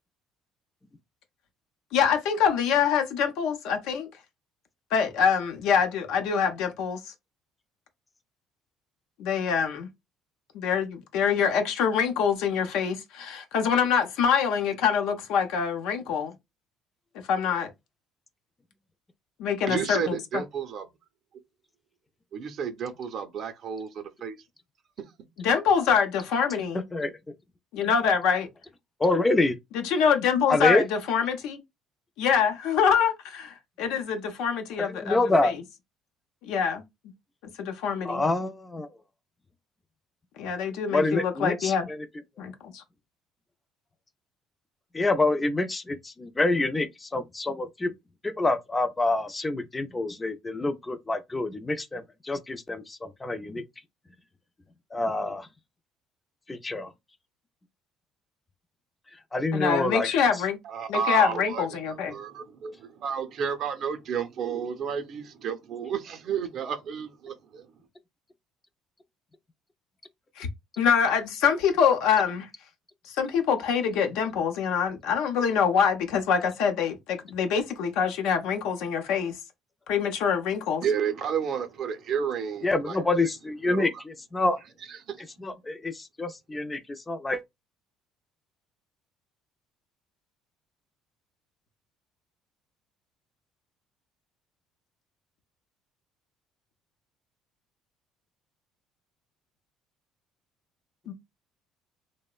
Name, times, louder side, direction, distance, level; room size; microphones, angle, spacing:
voice 1, 1.9-4.1 4.9-7.0 9.2-9.9 10.5-16.3 17.3-17.7 19.4-20.4 25.4-26.8 27.7-28.5 29.7-31.6 32.2-35.6 36.4-36.8 37.6-38.2 40.4-41.9 42.4-42.8 59.5-60.6 60.9-62.2 70.4-70.5 70.8-72.5 73.0-79.4 79.9-80.8 101.1-101.2, left 7 dB, 80° left, 0.6 m, -25 dB
voice 2, 19.7-20.9 22.3-24.4 60.6-67.7 80.8-83.0 83.7-84.0 84.9-85.2, right 7 dB, 55° right, 0.5 m, -31 dB
voice 3, 29.0-29.6 30.5-30.8 34.9-35.5 38.0-38.9 40.9-42.0 44.9-47.9 48.2-53.6 54.9-55.5 56.5-56.9 59.3-60.1 82.6-84.6 85.4-86.8 87.1-87.4, left 2 dB, 20° left, 0.4 m, -26 dB
2.9 x 2.0 x 2.3 m
supercardioid pair, 90°, 0 cm